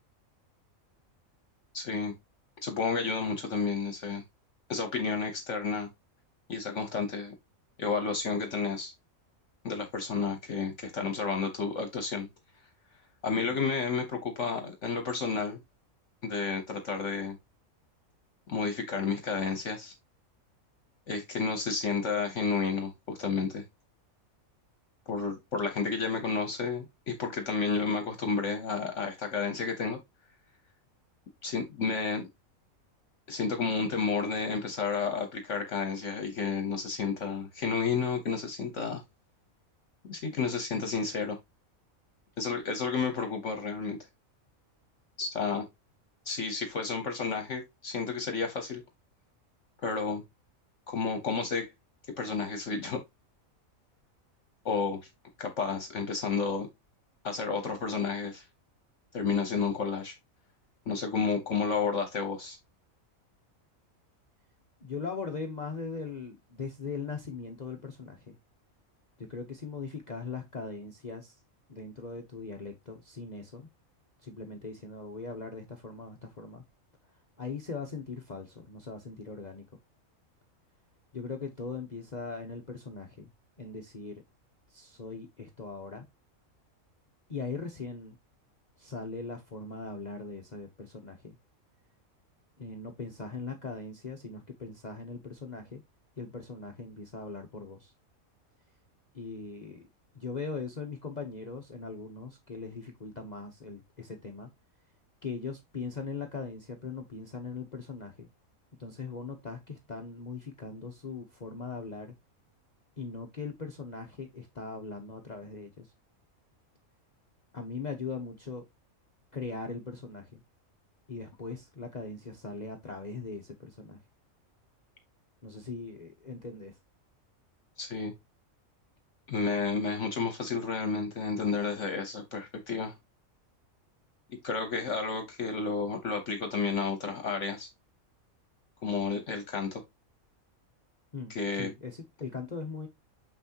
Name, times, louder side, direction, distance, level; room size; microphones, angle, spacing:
voice 1, 1.7-2.1 2.6-4.2 4.7-5.9 6.5-7.3 7.8-8.9 9.6-12.3 13.2-15.6 16.2-17.4 18.5-19.9 21.1-23.6 25.1-30.0 31.4-32.3 33.3-39.0 40.0-41.4 42.4-44.0 45.2-45.7 46.3-48.8 49.8-50.2 50.9-51.7 52.2-53.0 54.6-55.0 55.4-56.7 57.2-58.4 59.1-60.1 60.9-62.6 127.8-128.1 129.3-132.9 134.4-137.7 138.8-139.8 141.3-141.7, left 5 dB, 60° left, 1.3 m, -31 dB
voice 2, 64.8-68.4 69.2-71.4 71.7-73.7 74.2-76.6 77.4-79.6 81.1-83.3 83.6-84.2 84.7-86.1 87.3-88.2 88.8-91.4 92.6-95.8 96.2-97.9 99.1-99.9 100.1-104.5 105.2-108.3 108.8-112.1 113.0-115.9 117.5-118.7 119.3-120.4 121.1-124.0 125.4-126.8 141.1-142.9, left 4 dB, 35° left, 1.0 m, -40 dB
7.0 x 6.0 x 2.9 m
omnidirectional pair, 1.4 m